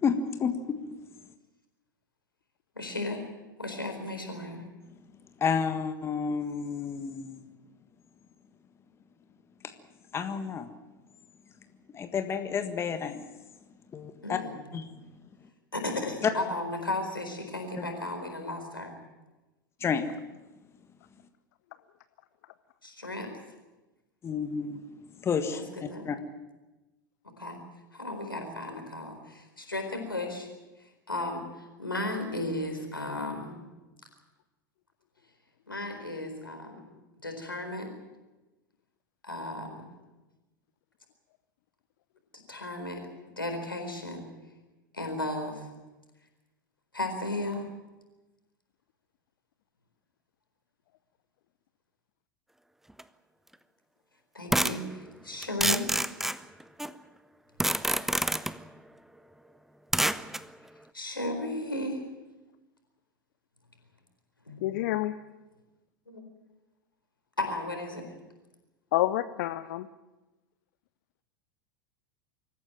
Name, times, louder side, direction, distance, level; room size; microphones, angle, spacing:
voice 1, 0.0-0.8 5.4-7.4 10.1-10.7 11.9-13.2 13.9-14.4 14.7-14.9 16.2-16.3 17.7-17.9 19.8-20.0 24.2-24.8 25.2-26.2, left 6 dB, 25° left, 1.6 m, -30 dB
voice 2, 2.7-3.2 3.6-4.6 14.2-14.8 15.7-18.9 22.8-23.3 25.5-25.6 25.9-26.1 27.4-27.6 27.9-30.5 31.1-33.7 35.7-36.9 37.2-37.9 39.2-39.8 42.5-43.1 43.4-44.2 44.9-45.7 46.9-47.7 54.3-55.8 60.9-62.0 64.5-64.6 66.1-66.3 67.4-68.1, left 2 dB, 85° left, 4.4 m, -35 dB
sound 1, 53.0-53.1 54.5-54.8 55.4-56.9 57.6-58.6 59.9-60.4, right 1 dB, 5° right, 0.7 m, -27 dB
voice 3, 64.6-65.2 68.9-69.9, left 15 dB, 55° left, 0.7 m, -28 dB
25.0 x 14.5 x 9.1 m
figure-of-eight pair, 85°, 11 cm